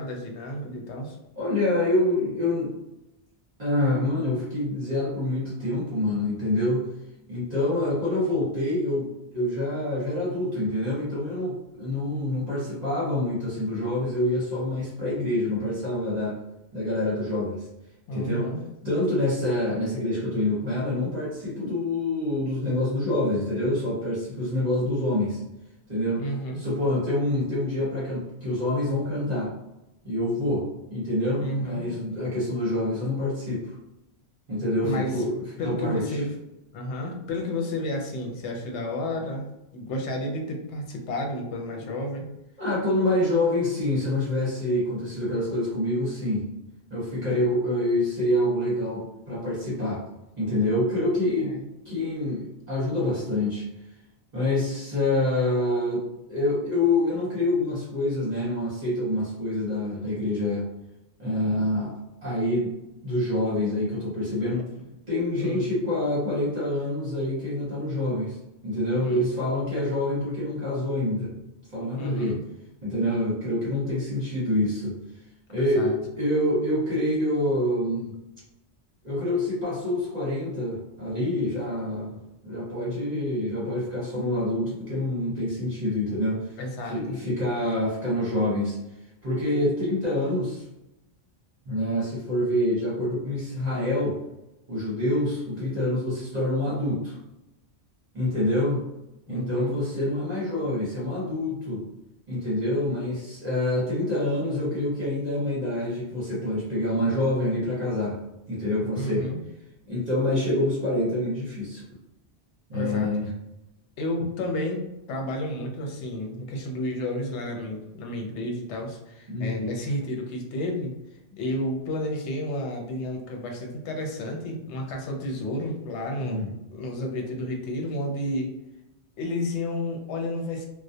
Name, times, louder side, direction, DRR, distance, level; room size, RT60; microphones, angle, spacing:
voice 1, 0.0-1.2 18.1-18.6 26.2-26.6 31.4-31.9 34.8-35.3 35.6-36.5 36.7-39.5 39.7-42.3 51.4-51.6 65.4-65.7 69.0-69.3 72.0-72.4 75.6-75.9 86.6-87.2 99.3-99.8 109.0-109.4 112.7-113.1 114.0-120.9 121.4-128.5 129.2-130.7, left 1 dB, 80° left, 1 dB, 0.9 m, -31 dB
voice 2, 1.4-2.7 3.6-6.9 7.3-9.1 9.3-16.4 16.7-17.7 18.1-18.5 18.8-25.4 25.9-26.2 26.6-29.5 30.0-33.7 34.5-36.2 42.6-46.5 46.9-50.0 50.4-51.5 51.8-53.6 54.3-60.7 61.2-62.7 63.0-64.7 65.1-68.4 68.6-71.3 71.7-72.4 72.8-75.0 75.5-78.1 79.0-82.2 82.4-86.4 86.8-88.8 89.2-90.6 91.7-94.2 94.7-97.2 98.1-98.8 99.3-101.8 102.3-108.2 108.5-109.3 109.9-111.8 112.7-113.3 119.3-119.6 126.2-126.5, left 1 dB, 45° right, -7 dB, 0.8 m, -26 dB
2.2 x 2.1 x 2.6 m, 0.92 s
omnidirectional pair, 1.2 m